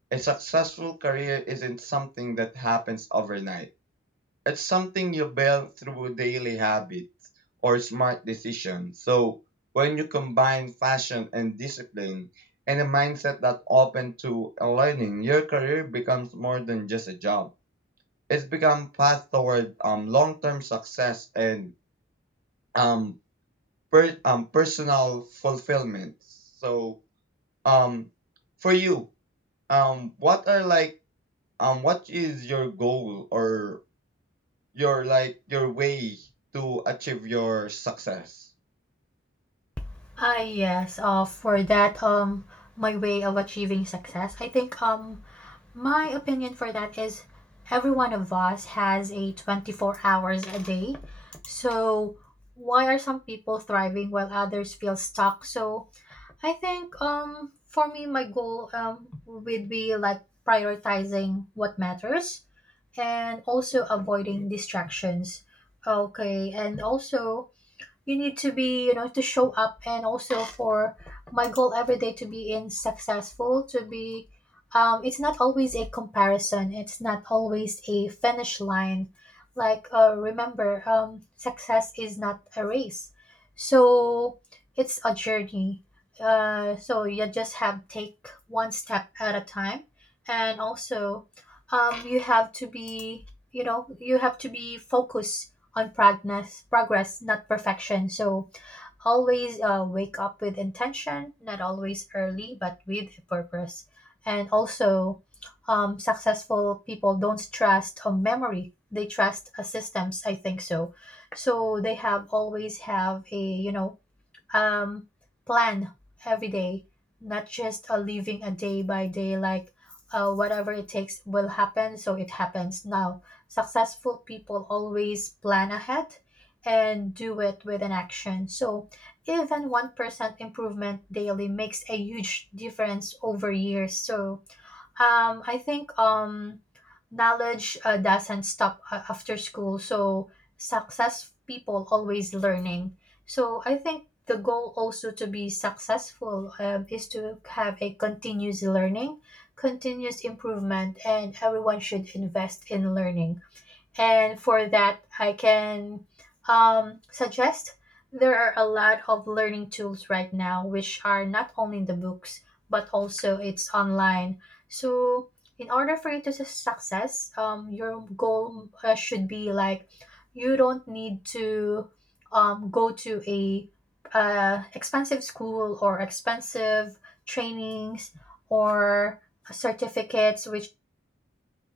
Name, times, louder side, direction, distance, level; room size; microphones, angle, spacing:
voice 1, 0.1-3.7 4.5-7.0 7.6-9.3 9.7-12.2 12.7-17.5 18.3-21.7 22.7-23.1 23.9-26.1 26.6-26.9 27.6-28.0 28.6-29.0 29.7-30.9 31.6-33.8 34.7-36.2 36.5-38.4, right 2 dB, 45° right, 0.9 m, -25 dB
voice 2, 40.2-47.2 47.7-52.1 52.6-55.8 56.1-57.5 57.7-60.2 60.5-62.4 62.9-65.4 65.8-67.4 68.1-74.2 74.7-79.1 79.6-83.0 83.6-84.3 84.8-85.8 86.2-89.8 90.3-91.2 91.7-93.2 93.5-95.4 95.7-103.8 104.2-105.1 105.4-108.7 108.9-113.9 114.5-115.0 115.5-115.9 116.2-116.8 117.2-119.6 120.1-123.2 123.6-126.0 126.6-134.4 134.6-136.6 137.1-140.2 140.6-142.9 143.3-144.0 144.3-153.4 153.7-156.0 156.4-157.6 158.1-162.4 162.7-164.3 164.7-165.2 165.6-169.8 170.3-171.8 172.3-173.7 174.1-176.9 177.3-178.1 178.5-179.1 179.5-180.7, left 1 dB, 5° left, 0.5 m, -27 dB
4.5 x 2.9 x 2.8 m
head